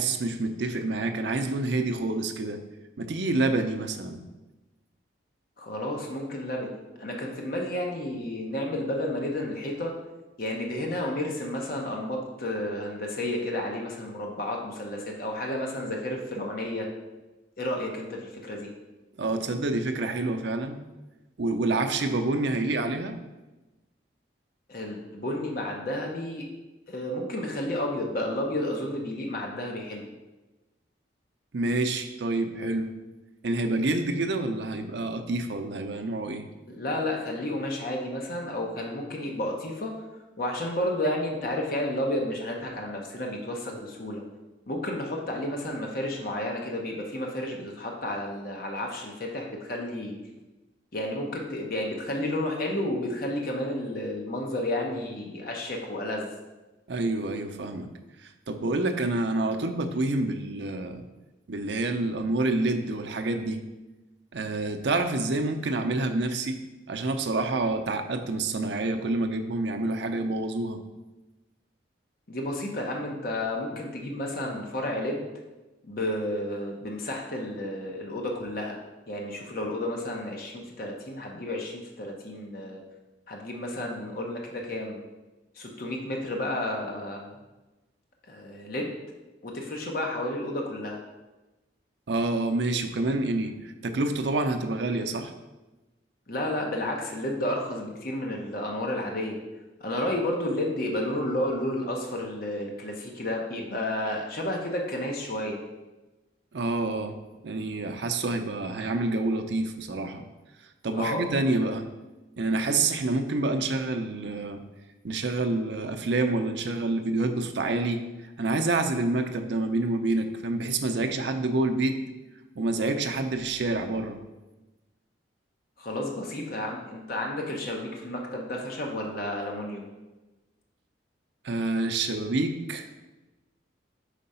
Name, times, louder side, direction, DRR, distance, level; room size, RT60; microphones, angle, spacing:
voice 1, 0.0-2.6 3.0-4.2 19.2-20.8 21.4-23.2 31.5-32.9 33.4-36.5 56.9-57.9 58.2-61.0 61.5-63.6 64.3-66.6 66.9-70.8 92.1-93.6 93.8-95.3 106.5-107.2 107.4-110.2 110.8-111.9 112.4-114.6 115.0-118.0 118.4-122.0 122.5-124.2 131.4-132.9, right 2 dB, 65° right, 5 dB, 0.5 m, -27 dB
voice 2, 5.6-9.9 10.4-16.9 17.6-18.7 24.7-26.4 26.9-30.0 36.7-39.9 40.4-44.2 44.7-50.2 50.9-56.3 72.3-75.3 75.8-78.8 79.1-82.8 83.3-85.0 85.6-87.4 88.3-88.9 89.4-91.0 96.3-99.4 99.8-105.6 110.9-111.2 125.8-129.9, left 1 dB, 50° left, 0 dB, 0.8 m, -31 dB
5.0 x 3.8 x 5.5 m, 1.1 s
head